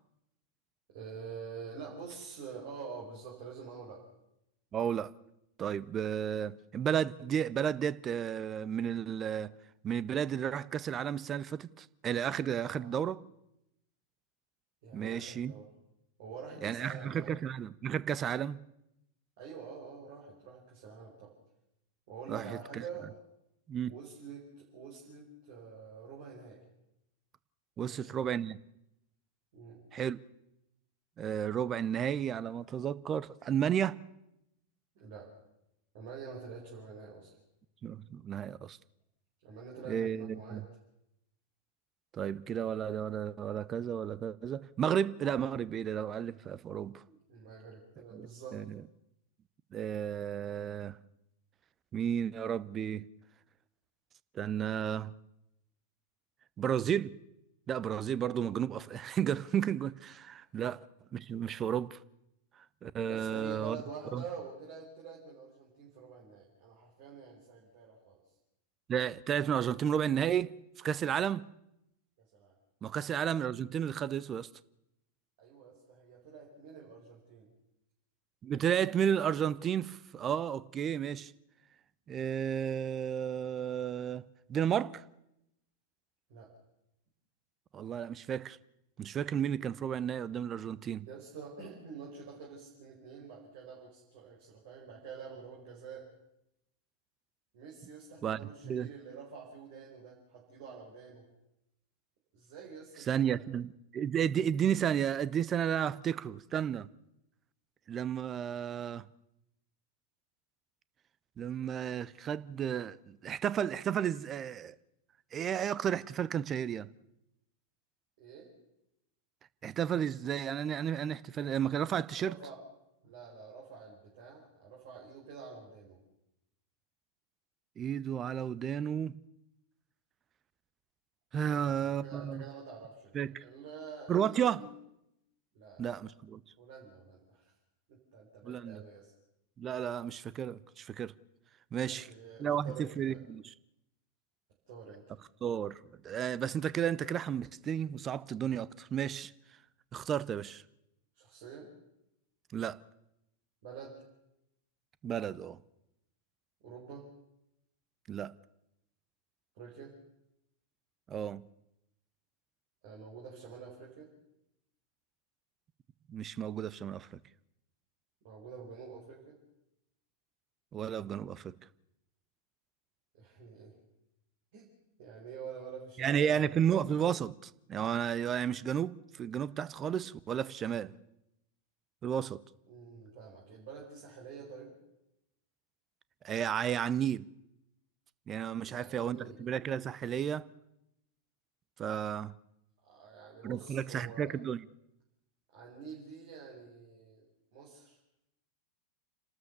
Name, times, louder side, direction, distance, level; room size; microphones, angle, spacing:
voice 1, 0.9-4.1 12.6-13.0 14.8-15.7 16.2-17.3 19.4-21.3 22.1-23.1 23.9-26.6 27.8-28.2 29.5-29.8 34.9-35.3 35.9-37.3 39.4-40.6 47.0-48.6 63.1-68.2 72.2-72.5 75.4-77.5 86.3-86.5 91.1-96.1 97.5-101.2 102.3-103.5 118.2-118.5 122.2-122.6 123.0-126.0 131.4-133.1 133.4-134.7 135.5-135.9 136.6-137.5 137.9-139.1 141.8-143.2 144.7-145.0 151.1-151.7 153.6-154.0 156.6-157.1 159.5-159.9 162.8-164.1 168.2-169.4 173.1-173.7 174.5-174.7 175.0-176.7 182.7-184.8 188.6-189.5 192.8-194.3 195.5-198.0, right 6 dB, 50° right, 5.0 m, -47 dB
voice 2, 4.7-5.1 5.6-9.5 9.8-13.2 14.9-15.5 16.6-18.6 22.3-22.8 23.7-23.9 27.8-28.6 29.9-30.2 31.2-34.0 37.8-38.8 39.9-40.7 42.1-47.0 48.1-48.8 49.7-51.0 51.9-53.0 54.3-55.1 56.6-57.1 57.7-60.9 61.1-62.0 62.8-63.8 64.1-64.2 68.9-71.5 72.8-74.5 78.4-81.3 82.1-85.0 87.7-88.6 89.0-91.1 98.2-98.9 103.1-106.9 107.9-109.1 111.4-114.7 115.3-116.9 119.6-122.3 127.8-129.2 131.3-132.5 133.1-133.4 134.1-134.7 135.8-136.4 138.4-138.8 139.6-141.1 141.7-142.1 142.4-143.4 145.4-149.3 149.9-150.6 152.5-152.8 155.0-155.6 158.1-158.3 161.1-161.4 166.1-167.2 170.7-171.6 176.0-180.9 182.0-182.4 186.2-187.3 188.3-190.5 191.8-192.3 193.4-194.6, right 9 dB, 25° right, 0.7 m, -33 dB
29.5 x 13.0 x 7.0 m
figure-of-eight pair, 90°, 0 cm